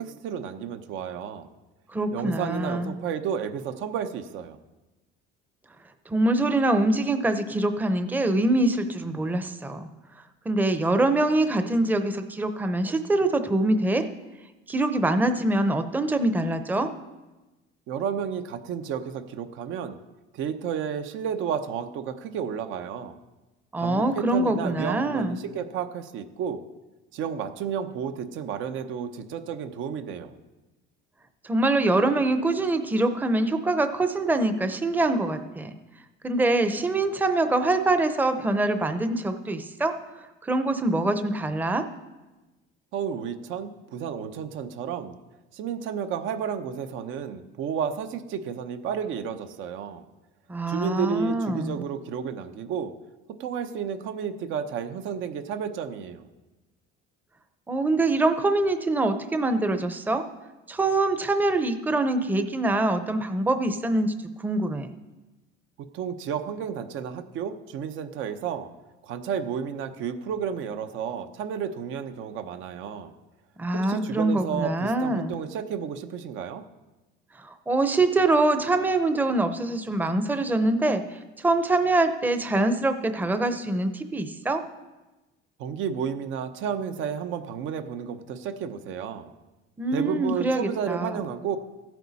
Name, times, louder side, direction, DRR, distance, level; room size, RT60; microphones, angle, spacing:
voice 1, 0.0-1.5 2.1-4.6 17.9-20.0 20.3-23.2 23.8-26.6 27.1-30.3 42.9-45.2 45.5-50.0 50.7-52.9 53.3-56.3 65.9-68.7 69.0-73.1 73.7-76.6 85.6-89.3 89.9-91.6, right 7 dB, 70° right, 9 dB, 0.9 m, -32 dB
voice 2, 1.9-2.9 6.1-9.9 10.5-14.0 14.7-16.9 23.7-25.4 31.4-35.7 36.2-39.9 40.5-41.8 50.5-51.8 57.7-60.2 60.7-64.1 64.4-64.9 73.6-75.3 77.4-81.0 81.4-84.6 89.8-91.2, right 2 dB, 10° right, 8 dB, 0.6 m, -24 dB
15.0 x 9.1 x 4.1 m, 1.1 s
cardioid pair, 130°, 21 cm